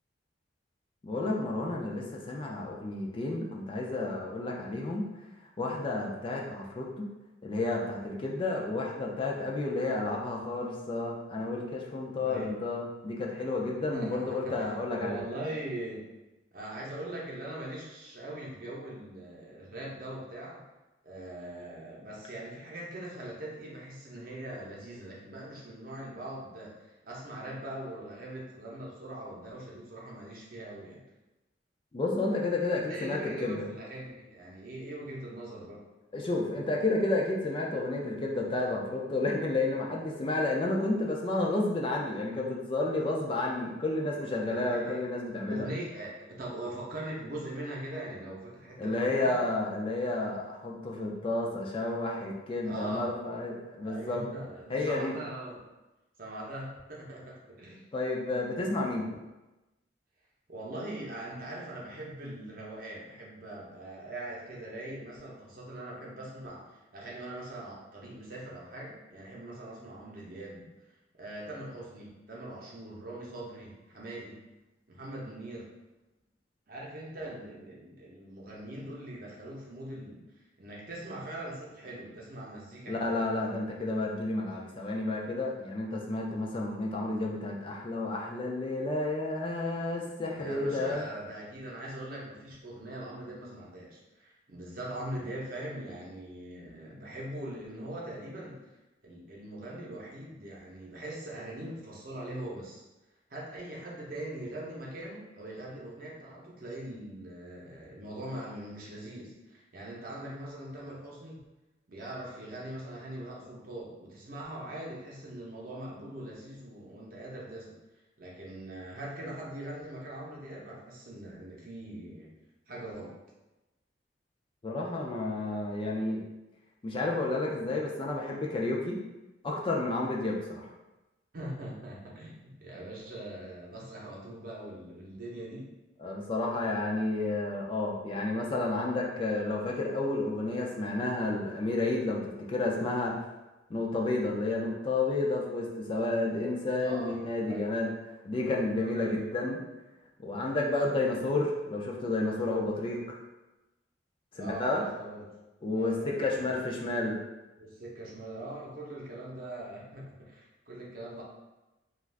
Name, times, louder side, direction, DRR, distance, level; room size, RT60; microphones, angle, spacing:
voice 1, 1.0-5.0 5.6-7.1 7.4-15.2 31.9-33.7 36.1-45.7 48.8-54.2 54.7-55.1 57.9-59.1 82.9-91.1 124.6-126.2 126.8-129.0 129.4-130.7 136.0-143.1 143.7-147.9 148.2-149.6 150.2-153.2 154.4-154.8 155.6-157.2, left 2 dB, 30° left, -1 dB, 0.3 m, -31 dB
voice 2, 12.2-12.5 13.9-14.7 15.0-16.1 16.5-20.6 21.0-26.7 27.0-31.0 32.9-35.8 44.5-45.0 45.5-49.4 52.6-53.1 53.8-55.6 56.2-57.9 60.5-70.7 71.2-74.4 74.9-75.7 76.7-80.3 80.6-83.2 90.3-98.6 99.0-102.8 103.3-111.4 111.9-117.8 118.2-122.3 122.7-123.2 131.3-135.7 146.8-147.2 147.4-147.7 148.9-149.2 154.3-155.3 155.7-156.5 157.6-161.2, right 1 dB, 50° right, -4 dB, 0.7 m, -41 dB
2.4 x 2.3 x 3.2 m, 1.0 s
head